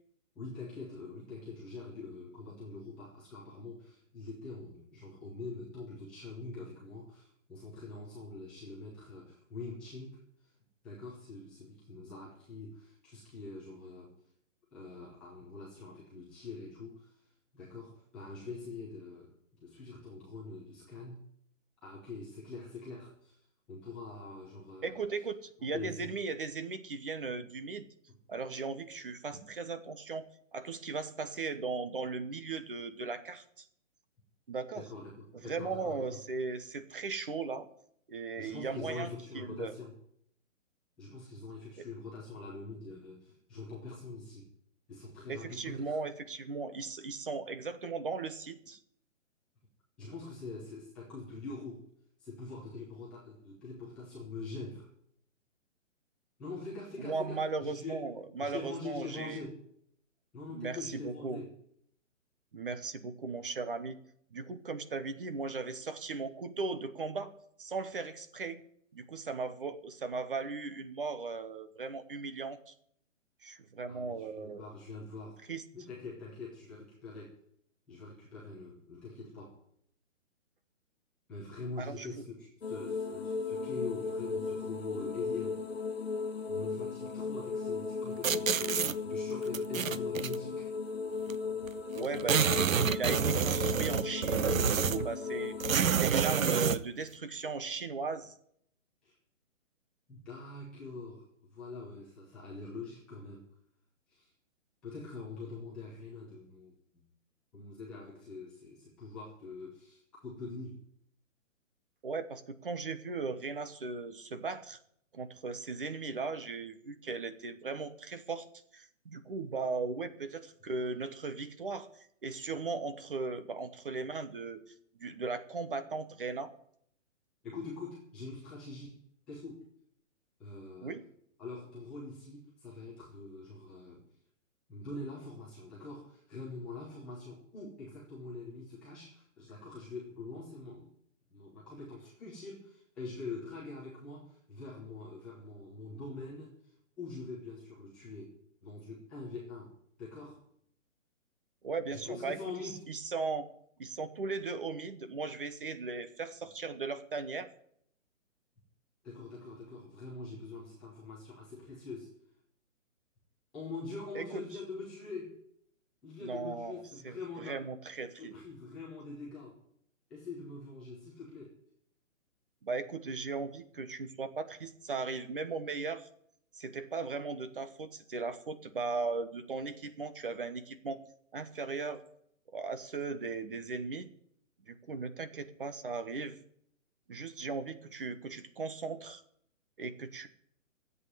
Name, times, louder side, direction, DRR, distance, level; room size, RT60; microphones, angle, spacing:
voice 1, 0.3-10.5 10.8-14.2 14.7-21.2 21.8-25.0 25.6-26.1 28.1-28.2 29.3-29.4 34.7-36.2 38.4-39.9 41.0-44.5 44.9-46.0 50.0-51.9 52.2-54.9 56.4-58.1 58.4-59.6 60.3-61.5 73.9-75.4 75.7-77.4 77.9-79.6 81.3-85.6 86.5-90.7 99.0-99.2 100.1-103.5 104.1-104.3 104.8-107.0 107.5-110.8 127.4-129.0 129.3-129.6 130.4-131.0 131.4-134.0 134.7-140.9 141.3-149.7 150.0-150.4 151.9-152.9 159.0-162.1 163.5-165.4 166.0-167.6 168.2-169.6 170.1-171.6, left 3 dB, ahead, -9 dB, 0.9 m, -44 dB
voice 2, 24.8-27.9 28.3-33.7 34.5-34.9 35.4-37.7 38.1-39.8 41.8-41.9 45.3-48.8 57.0-59.4 60.5-61.4 62.5-64.0 64.3-67.3 67.6-68.6 68.9-72.7 73.4-74.6 75.5-75.6 81.8-82.2 91.9-95.6 95.9-98.3 112.0-114.8 115.1-118.5 118.7-121.9 122.2-124.6 125.0-126.5 130.8-131.0 151.6-152.4 152.9-153.5 153.8-157.5 164.1-164.4 166.2-168.3 172.6-176.1 176.5-181.0 181.3-182.0 182.5-184.1 184.7-186.4 187.1-189.2 189.8-190.3, right 4 dB, 45° right, 11 dB, 1.1 m, -37 dB
sound 1, 82.6-95.7, left 4 dB, 50° left, 1.5 m, -36 dB
sound 2, 88.2-88.9 89.5-90.4 91.3-91.4 91.6-91.7 92.0-95.1 95.6-96.8, right 7 dB, 90° right, 1.0 m, -28 dB
13.0 x 8.3 x 9.2 m, 0.69 s
hypercardioid pair, 180°, 39 cm